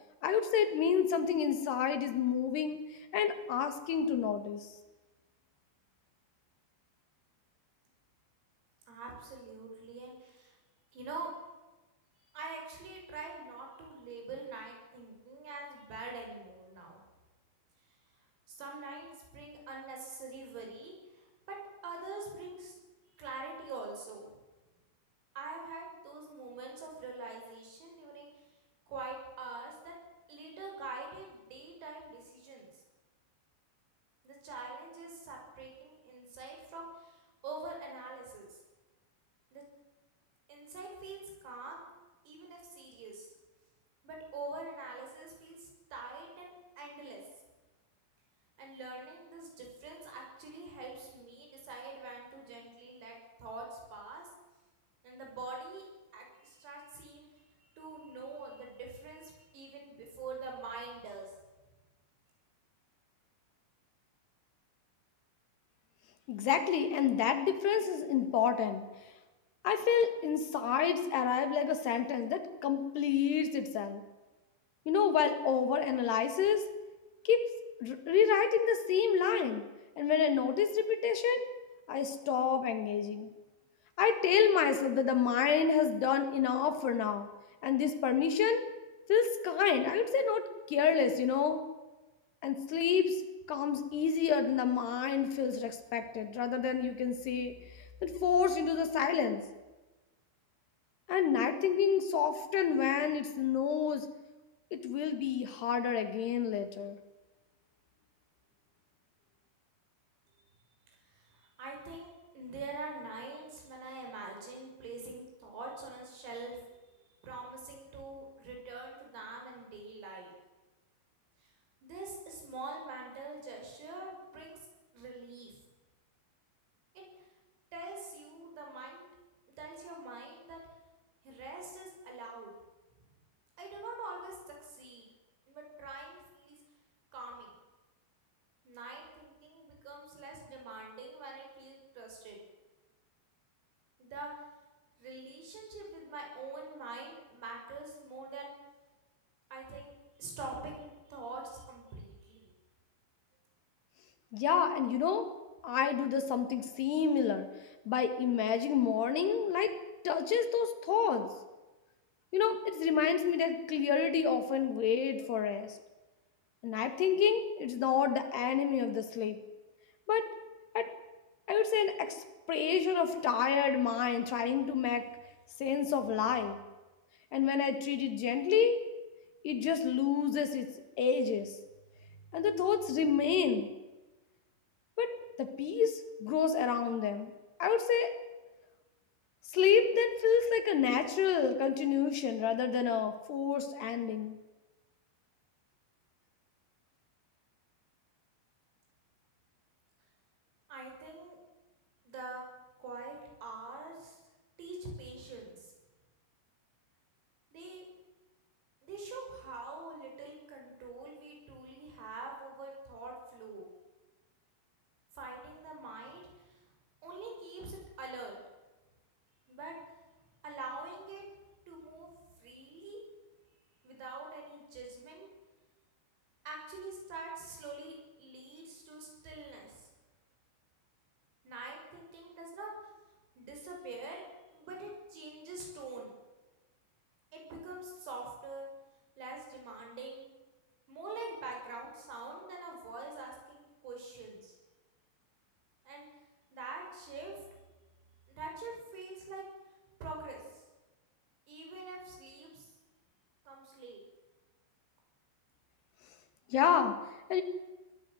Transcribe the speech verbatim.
I would say it means something inside is moving and asking to notice. Absolutely. And you know, I actually try not to label night thinking as bad anymore now. Some nights bring unnecessary worry, but others brings clarity also. I have had those moments of realization during quiet hours that later guided daytime decisions. The challenge is separating insight from over analysis. The insight feels calm even if serious, but over analysis feels tight and endless. And learning this difference actually helps me decide when to gently let thoughts pass, and the body act- starts seem to know the difference even before the mind does. Exactly, and that difference is important. I feel insights arrive like a sentence that completes itself. You know, while overanalysis keeps r- rewriting the same line. And when I notice repetition, I stop engaging. I tell myself that the mind has done enough for now. And this permission feels kind. I would say not careless, you know. And sleeps comes easier than the mind feels respected rather than you can say that forced into the silence. And night thinking soften when it knows it will be harder again later. I think there are nights when I imagine placing thoughts on a shelf, promising to return to them in daylight. This small mental gesture brings relief. It tells you the mind tells your mind that rest is allowed. I do not always succeed, but trying feels calming. Night thinking becomes less demanding when I feel trusted. The relationship with my own mind matters more than I think stopping thoughts completely. Yeah, and you know, I do the something similar by imagining morning like touches those thoughts. You know, it reminds me that clarity often wait for rest. Night thinking it's not the enemy of the sleep, but at, I would say an expression of tired mind trying to make sense of life. And when I treat it gently, it just loses its edges, and the thoughts remain, but the peace grows around them. I would say sleep then feels like a natural continuation rather than a forced ending. I think the quiet hours teach patience. They they show how little control we truly have over thought flow. Fighting the mind only keeps it alert, but allowing it to move freely without any judgment actually starts slowly leads to stillness. Night thinking does not disappear, but it changes tone. It becomes softer, less demanding, more like background sound than a voice asking questions. And that shift, that shift feels like progress, even if sleeps comes late. Yeah, and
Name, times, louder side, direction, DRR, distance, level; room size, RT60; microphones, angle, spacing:
voice 1, 0.2-2.8 3.1-4.7 66.3-68.9 69.6-74.0 74.9-76.7 77.3-77.4 77.8-79.6 80.0-81.5 81.9-83.3 84.0-87.3 87.6-88.7 89.1-91.6 92.4-93.2 93.5-97.5 98.0-99.4 101.1-104.1 104.7-107.0 154.3-155.3 155.6-157.5 157.9-159.7 160.1-161.3 162.3-165.8 166.6-169.4 170.1-170.3 170.8-170.9 171.5-172.2 172.5-175.1 175.6-176.6 177.3-178.8 179.4-180.7 181.0-181.5 182.3-183.7 185.0-185.1 185.4-187.3 187.6-188.1 189.5-194.4 256.5-256.9 257.3-257.4, left 7 dB, 60° left, 9 dB, 3.6 m, -29 dB
voice 2, 8.9-10.6 10.9-11.3 12.3-17.0 18.5-21.6 21.8-22.8 23.2-24.3 25.4-28.3 28.9-30.0 30.3-32.7 34.2-38.6 39.5-39.6 40.5-41.9 42.3-43.3 44.0-47.2 48.6-54.3 55.0-57.4 57.7-61.3 110.9-116.8 117.2-120.3 121.4-121.5 121.8-124.6 124.9-125.6 127.0-127.3 127.7-129.1 129.6-130.6 131.2-132.5 133.6-135.1 135.5-136.6 137.1-137.5 138.7-142.4 144.0-144.3 145.0-148.6 149.5-152.5 200.7-201.4 202.1-202.4 202.8-204.2 204.6-205.7 207.5-207.9 208.8-213.7 215.2-216.6 217.0-218.4 219.5-219.8 220.4-221.2 221.7-222.1 222.4-223.1 223.8-225.3 226.5-229.9 231.5-232.7 233.4-234.3 234.5-236.2 237.3-238.7 239.2-240.3 240.9-244.6 245.9-246.1 246.5-247.4 248.3-249.4 250.0-250.6 251.5-252.7 253.5-254.0, right 3 dB, 90° right, 2 dB, 9.4 m, -45 dB
22.5 x 19.5 x 8.0 m, 1.1 s
omnidirectional pair, 5.9 m